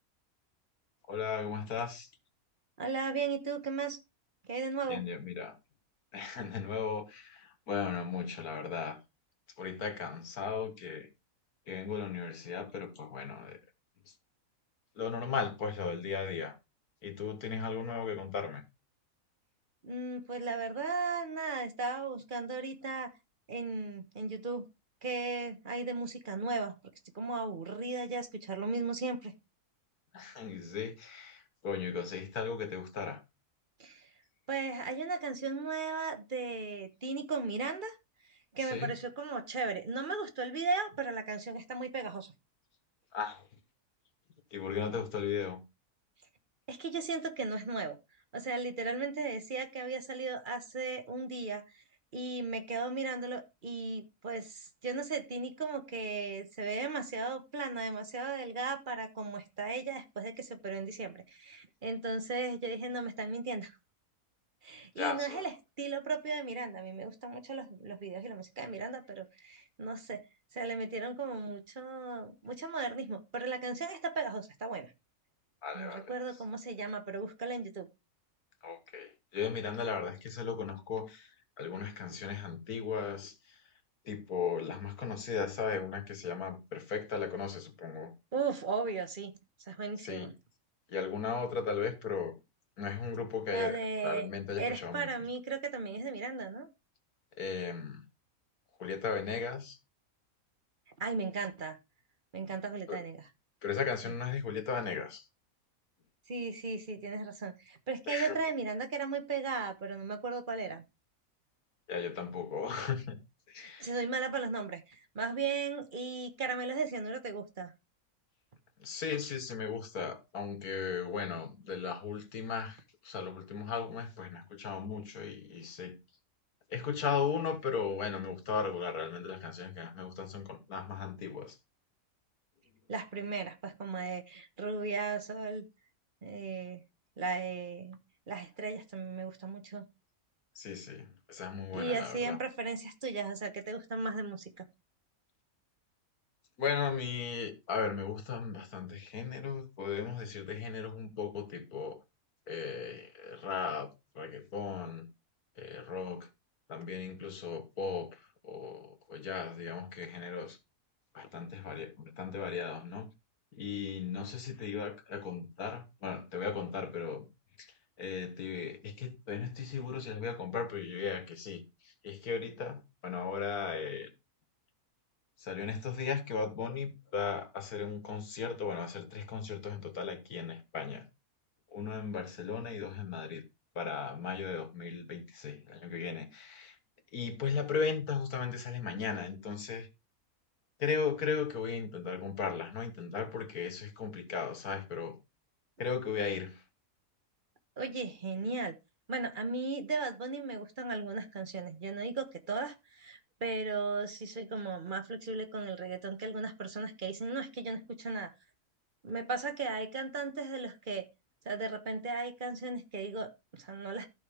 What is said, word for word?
Hola, ¿cómo estás? Hola, bien, ¿y tú qué más? ¿Qué hay de Bien, nuevo? bien, mira, de nuevo, bueno, no mucho, la verdad. Ahorita cansado que, que vengo de la universidad, pero pues bueno, de- lo normal, pues lo del día a día. ¿Y tú tienes algo nuevo que contarme? Mm, pues la verdad, nada, estaba buscando ahorita en, en YouTube qué hay de música nueva, porque estoy como aburrida ya de escuchar lo mismo siempre. Y sí, coño, ¿y conseguiste algo que te gustara? Pues hay una canción nueva de Tini con Miranda que me Sí. pareció como chévere. No me gustó el video, pero la canción está muy pegajosa. Ah, ¿y por qué no te gustó el video? Es que yo siento que no es nuevo. O sea, literalmente decía que había salido hace un día y me quedo mirándolo y pues yo no sé, Tini como que se ve demasiado plana, demasiado delgada para como está ella después de que se operó en diciembre. Entonces yo dije, no, me están mintiendo. Y Ya, no es el so- estilo propio de Miranda. A mí me gustan mucho los, los videos y la música de Miranda, pero no sé. O sea, le metieron como mucho, mucho modernismo. Pero la canción está pegajosa, está buena. vale, No vale. recuerdo cómo se llama, pero búscala en YouTube. Ok. Yo de Miranda la verdad es que solo conozco algunas canciones antiguas, tipo las más conocidas, ¿sabes? Una que se llama Perfecta, la conoces, supongo. Uf, obvio, sí. Esa es buenísima. Sí, y alguna otra tal vez, pero no es un grupo que La haya- de realmente haya Eres escuchado para mucho. mí creo que también es de Miranda, ¿no? Em, Julieta Venegas, Ay, me encanta. Me encanta Julieta pero, Venegas. pero esa canción no es de Julieta Venegas. Sí, sí, sí, tienes razón. Pero es que hay otra de Miranda que era muy pegada, pero no me acuerdo cuál era. Ya, yo tampoco. Soy mala para los nombres. Más bien, y Caramelos de Cianuro te gusta. Sí, sí, sí me gusta, aunque bueno, de las últimas, o sea, los últimos álbumes, pues no he escuchado mucho y, y sé. He escuchado uno, pero bueno, me gustaba regular. Realmente las canciones que más me gustan son con- las más antiguas. Las primeras, pues como de Rubia, Sol, eh, la de Las Estrellas también me gusta mucho. Sí, sí, esa es muy buena, Y la así en verdad. preferencias tuyas, o sea, ¿qué te gustan más de música? Bueno, a mí, a ver, me gustan bastantes géneros, podemos decir de géneros un poco tipo eh, rap, reggaetón, eh, rock, también incluso pop o, o jazz, digamos que géneros bastante, bastante variados, ¿no? Y no sé si te iba a a contar, bueno, te voy a contar, pero eh, te- es que todavía no estoy seguro si las voy a comprar, pero yo diría que sí. Es que ahorita, bueno, ahora eh, salió en estos días que Bad Bunny va a hacer un concierto, bueno, va a hacer tres conciertos en total aquí en España. Uno en Barcelona y dos en Madrid para mayo de dos mil veintiséis, el año que viene. Y pues la preventa justamente sale mañana, entonces creo, creo que voy a intentar comprarlas, no intentar porque eso es complicado, ¿sabes? Pero creo que voy a ir. Oye, genial. Bueno, a mí de Bad Bunny me gustan algunas canciones. Yo no digo que todas, pero sí soy como más flexible con el reggaetón que algunas personas que dicen, no, es que yo no escucho nada. Me pasa que hay cantantes de los que, o sea, de repente hay canciones que digo, o sea, no las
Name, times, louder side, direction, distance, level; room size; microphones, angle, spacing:
voice 1, 1.1-2.1 4.9-5.5 6.1-9.0 9.6-11.1 11.7-13.6 14.1-14.2 15.0-16.6 17.0-18.6 20.3-20.4 30.1-33.2 38.6-38.9 43.1-43.5 44.5-45.6 65.0-65.5 75.6-76.1 78.6-83.6 84.1-88.1 90.0-90.3 90.9-92.4 92.8-93.8 94.0-95.1 97.4-98.0 98.8-99.8 102.9-103.0 103.6-105.2 108.1-108.4 111.9-113.2 113.5-113.9 118.8-126.0 126.7-131.6 140.6-142.4 146.6-152.0 152.5-153.9 154.2-155.1 155.6-156.3 156.7-160.6 161.1-163.1 163.5-167.3 167.6-174.1 175.4-181.0 181.7-183.4 183.8-186.8 187.1-189.9 190.8-195.2 195.8-196.6, left 6 dB, 85° left, 2.0 m, -36 dB
voice 2, 2.8-4.0 4.5-5.0 19.8-23.1 23.5-24.7 25.0-26.7 27.1-29.3 33.8-34.1 34.5-38.0 38.5-42.3 46.7-48.0 48.3-51.8 52.1-63.7 64.6-70.2 70.5-74.9 75.7-77.9 88.3-89.3 89.7-90.3 93.5-94.3 94.6-96.7 101.0-101.8 102.3-103.3 104.1-104.2 106.3-110.8 113.6-117.7 132.9-135.7 136.2-136.8 137.2-138.0 138.3-139.9 141.7-144.7 197.8-198.7 199.1-208.3 209.0-211.0 211.4-214.1, right 4 dB, 35° right, 1.4 m, -36 dB
14.0 x 5.9 x 3.5 m
omnidirectional pair, 1.5 m